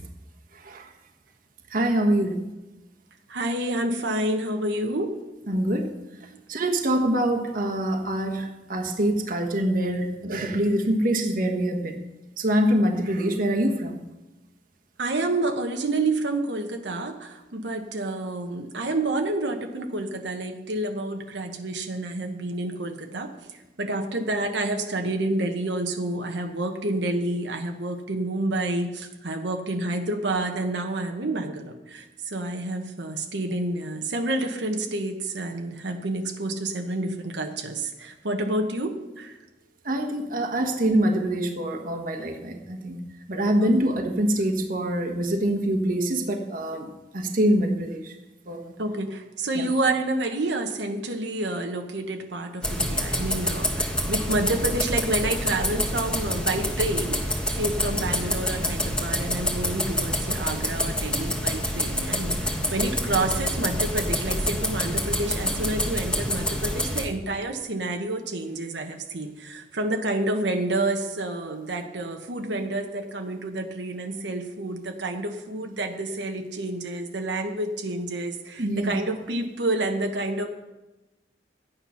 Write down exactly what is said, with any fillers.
Hi, how are you? Hi, I'm fine. How are you? I'm good. So let's talk about uh, our our state's culture and where the pla- different places where we have been. So I'm from Madhya Pradesh. Where are you from? I am originally from Kolkata, but um, I am born and brought up in Kolkata. Like till about graduation, I have been in Kolkata. But after that, I have studied in Delhi also. I have worked in Delhi. I have worked in Mumbai. I have worked in Hyderabad, and now I am in Bangalore. So I have uh, stayed in uh, several different states and have been exposed to several different cultures. What about you? I think uh, I've stayed in Madhya Pradesh for all my life. I, I think, but I've been to uh, different states for visiting few places. But um I've stayed in Madhya Pradesh for Okay, so yeah. you are in a very uh, centrally uh, located part of India. I mean, uh, with Madhya Pradesh, like when I travel from uh, by train, say from Bangalore or Hyderabad, and I'm going towards say, Agra or Delhi by train, and when it crosses Madhya Pradesh, like say from Andhra Pradesh, as soon as you enter Madhya Pradesh, the entire scenario changes. I have seen from the kind of vendors uh, that uh, food vendors that come into the train and sell food, the kind of food that they sell, it changes, the language changes, the Yes. kind of people and the kind of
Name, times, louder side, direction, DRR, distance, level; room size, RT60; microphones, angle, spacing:
voice 1, 0.5-0.9 1.7-2.4 5.5-5.9 6.5-12.0 12.4-14.0 39.8-43.0 43.3-48.2 48.5-48.7 49.5-49.6 78.6-78.9, right 1 dB, 50° right, 3 dB, 1.3 m, -25 dB
voice 2, 3.3-5.2 15.0-23.5 23.8-39.4 48.8-80.4, right 2 dB, 90° right, 3 dB, 1.1 m, -29 dB
sound 1, 52.6-67.1, left 1 dB, 5° left, 1.3 m, -27 dB
12.0 x 8.9 x 5.7 m, 1.1 s
head